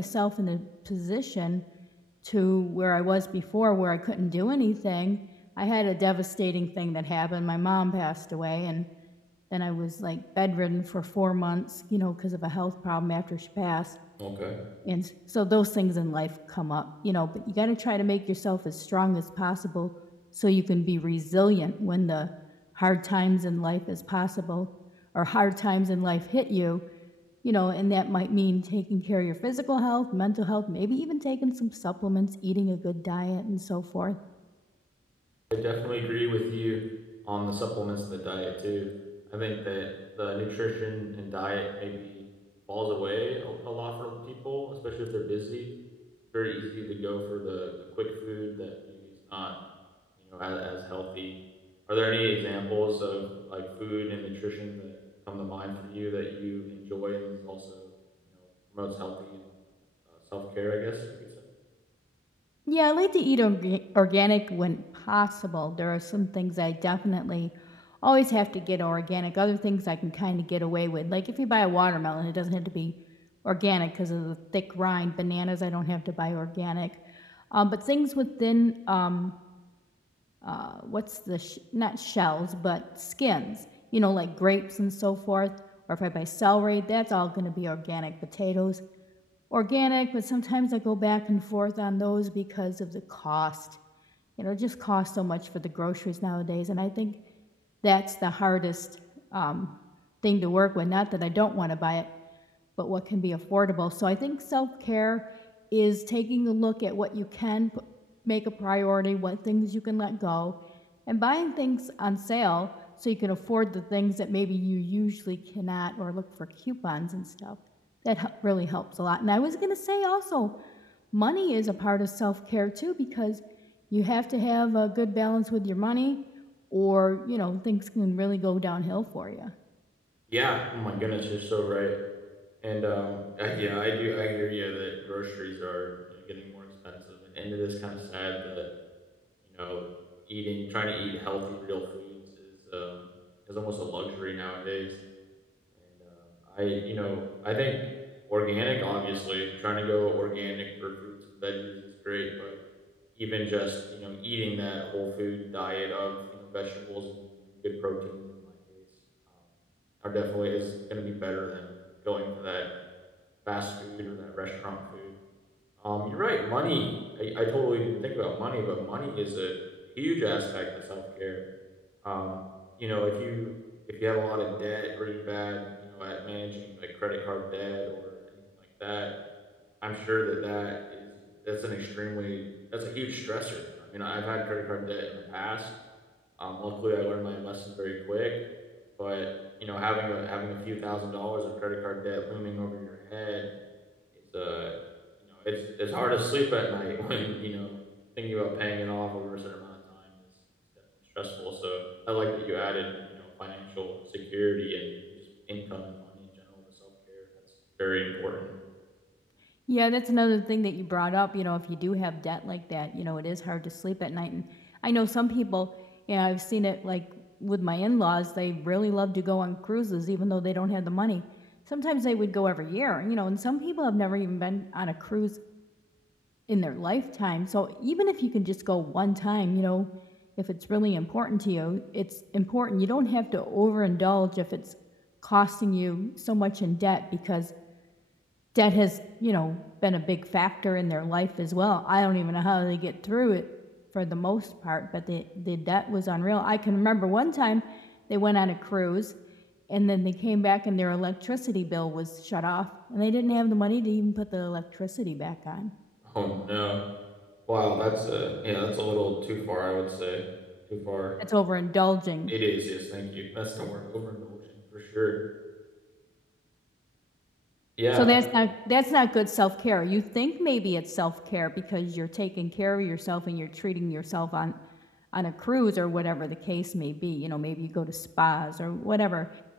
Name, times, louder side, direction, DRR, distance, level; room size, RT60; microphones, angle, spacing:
voice 1, 0.0-1.6 2.2-5.2 5.6-8.9 9.5-13.9 14.8-19.9 20.4-22.3 22.8-24.7 25.1-26.8 27.4-34.2 62.7-67.5 68.0-72.9 73.4-79.3 80.4-82.8 83.2-83.6 83.9-85.5 85.9-88.8 89.5-93.5 94.4-97.1 97.8-98.9 99.3-99.7 100.2-102.1 102.8-105.2 105.7-107.7 108.2-110.5 111.1-112.7 113.0-116.2 116.7-117.6 118.0-120.5 121.1-123.4 123.9-126.2 126.7-129.5 209.7-214.4 214.8-215.7 216.1-217.0 217.4-221.2 221.7-225.3 226.5-229.9 230.5-232.1 232.3-234.6 235.2-237.5 238.5-238.9 239.2-243.4 243.9-249.1 249.7-255.7 261.3-262.3 268.0-274.5 275.1-279.4, left 1 dB, 20° left, 12 dB, 0.9 m, -27 dB
voice 2, 14.2-14.5 35.5-36.8 37.2-38.9 39.3-39.9 40.1-42.2 42.7-45.7 46.3-49.5 50.2-51.3 51.9-55.0 55.3-57.9 58.3-58.5 58.7-59.5 60.1-61.4 130.3-132.0 132.6-138.7 139.5-139.9 140.3-143.0 143.5-145.0 145.9-147.8 148.3-152.6 153.2-158.4 158.7-158.8 160.0-161.7 162.0-162.7 163.5-165.1 165.8-169.5 170.0-171.4 172.0-172.4 172.8-173.5 174.0-179.1 179.8-181.1 181.4-185.7 186.4-188.3 189.0-189.3 189.6-193.5 194.3-194.8 195.2-197.8 198.2-200.2 201.2-203.9 204.3-204.9 205.5-207.3 207.8-208.5 256.0-256.8 257.5-260.2 260.7-261.1 262.3-265.2 267.8-268.1, equal, 10° right, 3 dB, 5.1 m, -32 dB
25.5 x 22.0 x 8.6 m, 1.4 s
head